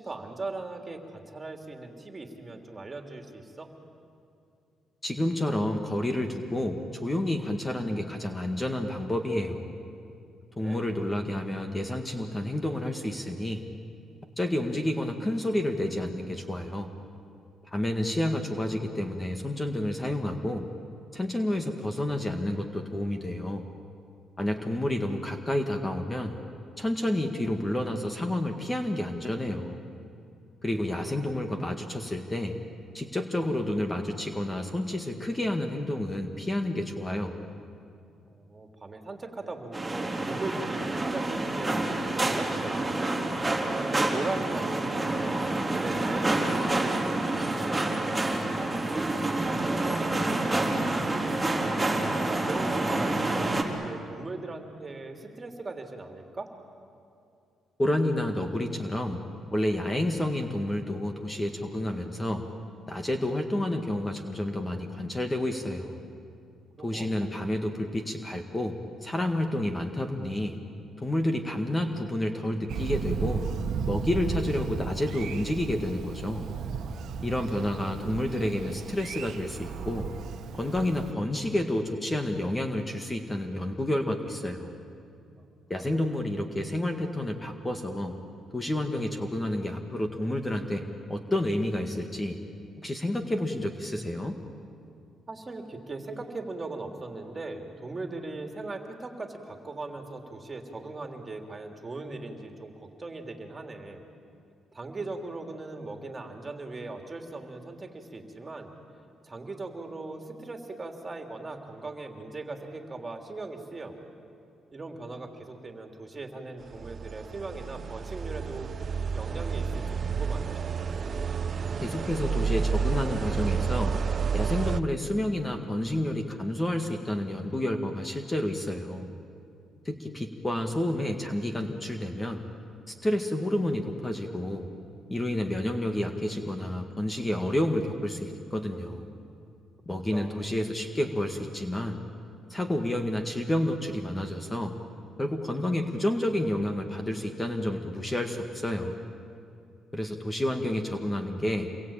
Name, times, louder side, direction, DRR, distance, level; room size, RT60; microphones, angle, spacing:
voice 1, 0.0-3.7 10.6-10.9 30.8-31.1 38.3-41.8 42.1-43.1 43.7-49.0 49.4-51.4 52.1-56.5 66.7-67.1 85.4-85.5 85.7-86.0 95.3-104.0 104.7-108.7 109.2-114.0 114.7-118.7 119.1-120.6 140.1-140.5, right 3 dB, 25° right, 4 dB, 3.2 m, -39 dB
voice 2, 5.0-9.8 10.6-13.6 14.4-16.9 17.7-20.7 21.1-23.6 24.4-26.4 26.8-29.8 30.6-32.6 32.9-37.4 57.8-59.2 59.5-62.5 62.9-66.0 66.8-70.6 71.0-73.5 73.9-76.5 77.2-80.1 80.5-84.7 85.7-88.2 88.5-90.8 91.1-92.4 92.8-94.4 121.8-124.0 124.3-129.1 129.9-132.4 132.9-134.7 135.1-139.1 139.9-142.0 142.5-144.8 145.2-149.0 149.9-151.7, left 1 dB, 20° left, 5 dB, 1.9 m, -30 dB
sound 1, 39.7-53.6, right 2 dB, 10° right, 3.8 m, -28 dB
Thunder, 72.7-81.1, right 6 dB, 70° right, 1.5 m, -34 dB
sound 2, 116.7-124.8, right 6 dB, 45° right, 0.8 m, -30 dB
28.0 x 22.0 x 8.9 m, 2.5 s
cardioid pair, 90°, 0 cm